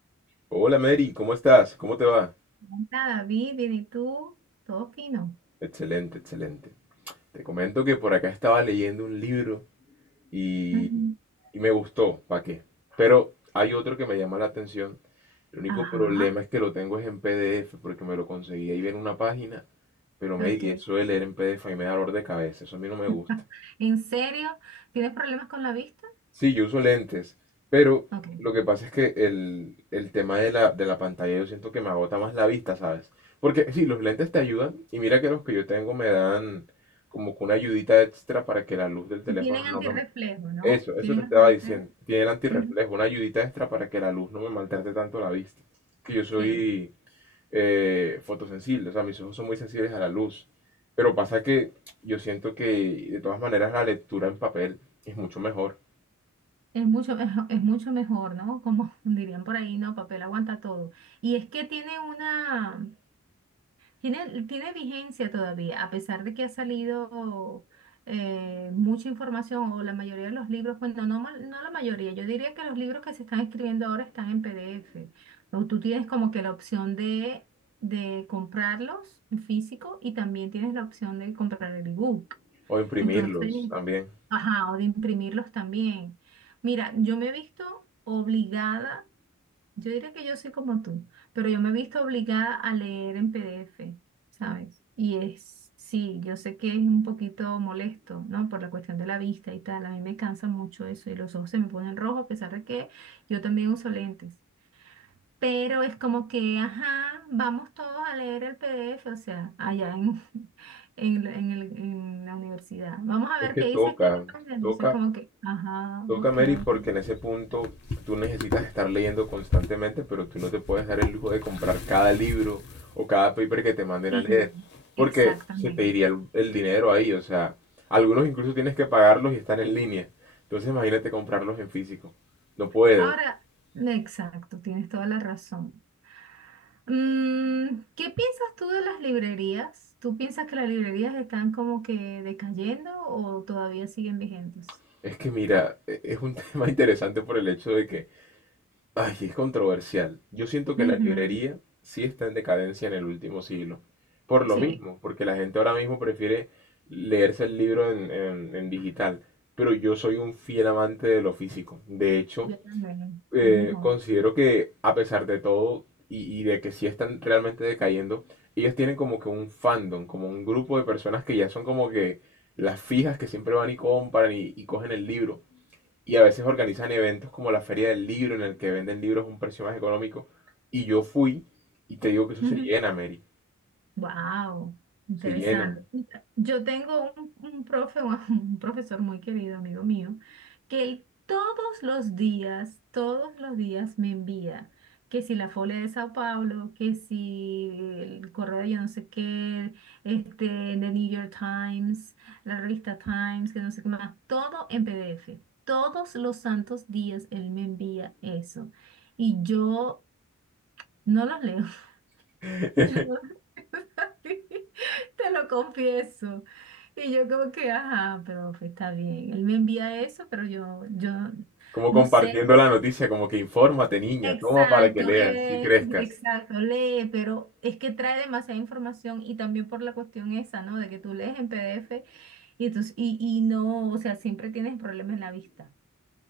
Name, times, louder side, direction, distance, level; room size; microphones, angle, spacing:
voice 1, 0.5-2.3 5.8-6.6 7.3-9.6 10.3-10.9 11.5-12.6 13.0-13.3 13.5-14.9 15.5-19.6 20.2-23.2 26.4-27.3 27.7-28.0 28.4-33.0 33.4-36.6 37.1-40.0 40.6-41.0 41.3-45.4 46.0-46.9 47.5-50.4 51.0-51.7 52.0-54.7 55.1-55.7 82.7-84.0 113.7-114.3 114.6-114.9 116.1-117.7 118.1-122.6 123.0-124.5 125.0-125.3 125.8-127.5 127.9-130.1 130.5-132.0 132.6-133.1 145.0-148.0 149.0-151.5 151.9-153.8 154.3-154.7 155.0-156.4 156.9-159.2 159.6-162.5 163.3-165.8 166.1-168.2 168.6-172.1 172.6-175.3 176.1-180.2 180.7-181.4 182.0-183.1 185.3-185.7 212.4-213.0 221.7-225.3 225.6-226.0, left 2 dB, 5° right, 0.6 m, -24 dB
voice 2, 2.7-4.3 4.7-5.4 10.7-11.2 15.7-16.3 20.4-20.8 23.1-26.1 28.1-28.4 39.3-41.8 42.5-42.8 46.4-46.6 56.7-62.9 64.0-77.4 77.8-82.3 83.0-83.8 84.3-89.1 89.8-94.0 94.4-95.4 95.8-104.4 104.8-105.1 105.4-116.8 124.1-124.6 125.0-126.0 133.0-133.3 133.7-135.7 136.0-139.7 140.0-144.7 150.8-151.4 154.6-154.8 162.5-163.9 182.4-182.7 184.0-184.8 185.1-191.0 191.3-194.7 195.1-205.4 205.7-210.0 211.1-211.9 212.9-213.2 213.6-222.3 224.2-235.7, right 6 dB, 70° right, 0.4 m, -30 dB
meadow in the middle of the forest - front, 116.3-123.6 123.9-125.7 126.0-126.1 129.8-129.9 130.1-130.2 132.7-132.8, left 3 dB, 50° left, 0.5 m, -34 dB
2.4 x 2.0 x 2.7 m
head